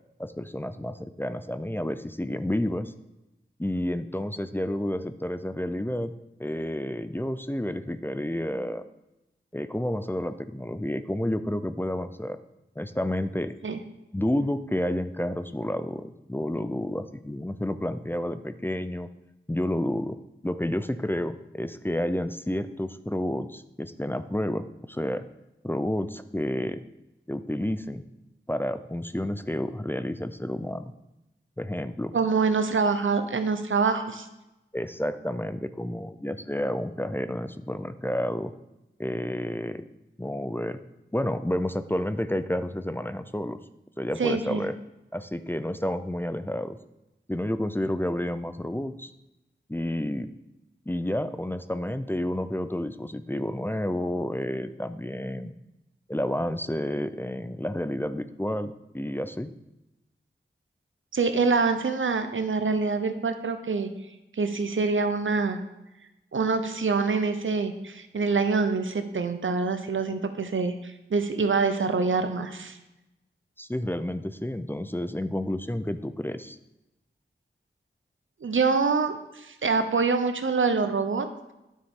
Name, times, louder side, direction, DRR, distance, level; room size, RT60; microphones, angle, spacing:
voice 1, 0.2-2.9 3.6-6.1 6.4-8.8 9.5-12.4 12.8-13.5 14.1-19.1 19.5-20.2 20.4-25.2 25.6-26.8 27.3-28.0 28.5-30.9 31.6-32.1 34.7-38.5 39.0-39.8 40.2-40.8 41.1-43.6 44.0-44.7 45.1-46.8 47.3-49.1 49.7-50.3 50.9-55.5 56.1-59.5 73.6-76.6, left 1 dB, 10° left, 11 dB, 0.5 m, -30 dB
voice 2, 32.1-34.3 44.2-44.6 61.1-63.9 64.3-65.6 66.3-72.8 78.4-81.3, right 4 dB, 80° right, 8 dB, 0.7 m, -25 dB
9.6 x 6.5 x 3.7 m, 0.94 s
wide cardioid pair, 45°, 20 cm